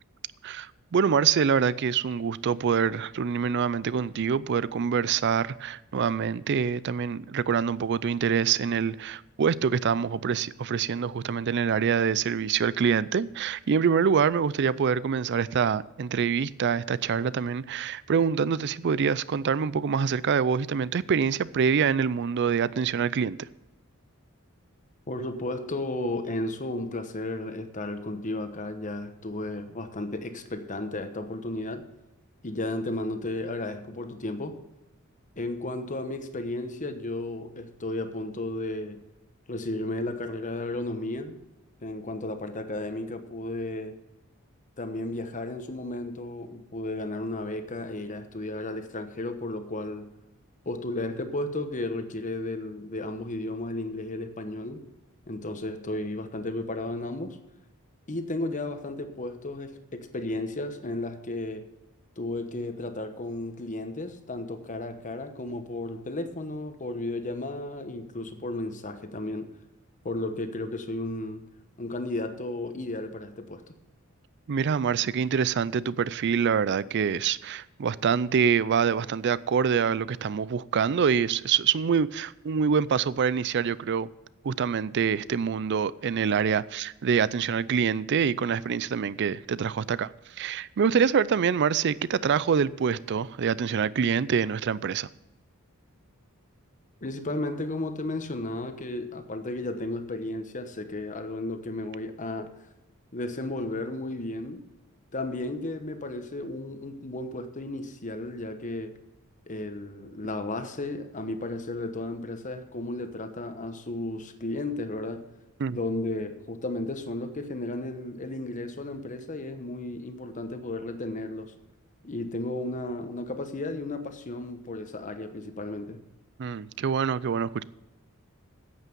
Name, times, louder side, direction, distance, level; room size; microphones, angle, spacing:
voice 1, 0.4-23.4 74.5-84.1 84.4-90.1 90.4-95.1 115.6-115.8 126.4-127.6, right 6 dB, 50° right, 0.4 m, -25 dB
voice 2, 25.1-31.9 32.4-34.6 35.4-39.0 39.5-41.4 41.8-43.9 44.8-50.1 50.6-54.9 55.3-57.4 58.1-61.7 62.2-69.5 70.0-71.5 71.8-73.7 97.0-102.5 103.1-104.6 105.1-108.9 109.5-115.3 115.7-121.5 122.0-126.0, left 2 dB, 35° left, 1.1 m, -34 dB
9.5 x 8.3 x 6.8 m
head